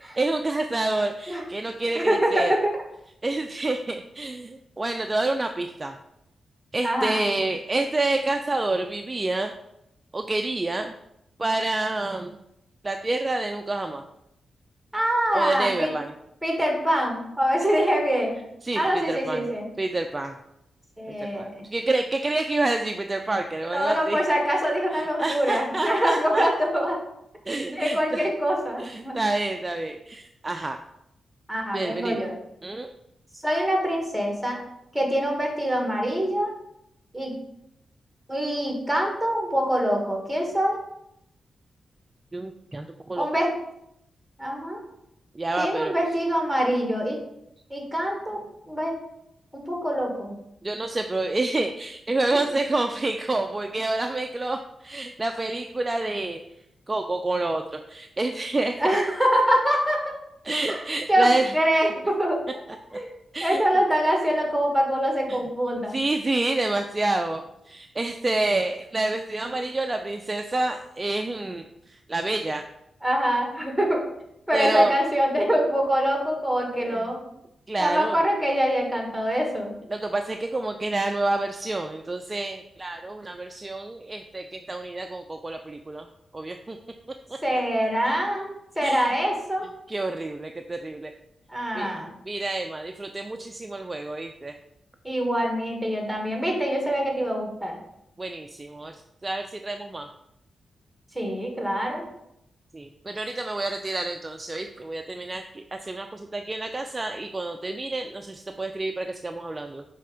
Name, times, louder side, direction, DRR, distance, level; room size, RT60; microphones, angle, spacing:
voice 1, 0.2-2.6 3.2-5.9 6.7-9.5 10.1-10.9 11.4-12.3 12.8-14.0 15.3-16.1 18.6-19.5 19.8-20.4 21.2-24.2 24.9-26.5 27.5-28.3 28.8-30.8 31.7-32.3 32.6-32.9 42.3-43.3 45.4-45.9 50.6-56.4 56.9-58.8 60.4-61.8 63.3-63.6 65.3-65.4 65.9-72.6 74.5-74.9 76.8-77.0 77.7-78.2 79.9-86.1 86.3-86.8 87.3-87.4 88.8-89.2 89.9-91.1 91.7-91.9 92.3-94.5 98.2-100.1 102.7-109.8, right 2 dB, 25° right, 5 dB, 0.3 m, -28 dB
voice 2, 1.9-2.7 6.8-7.2 14.9-15.9 16.4-18.4 18.7-19.7 21.0-21.6 23.7-27.0 27.7-29.1 31.5-32.3 33.3-34.6 34.9-36.5 37.1-37.4 38.3-40.8 43.2-43.5 44.4-44.8 45.6-47.2 47.7-48.4 48.7-48.9 49.5-50.4 52.3-52.4 58.8-60.2 60.7-60.8 61.1-62.4 62.9-63.1 63.4-65.9 73.0-74.0 74.5-77.2 77.8-79.7 87.4-89.7 91.5-92.1 95.0-97.7 101.1-102.0, equal, ahead, 1 dB, 1.5 m, -24 dB
5.7 x 3.4 x 4.9 m, 0.82 s
wide cardioid pair, 105°, 0 cm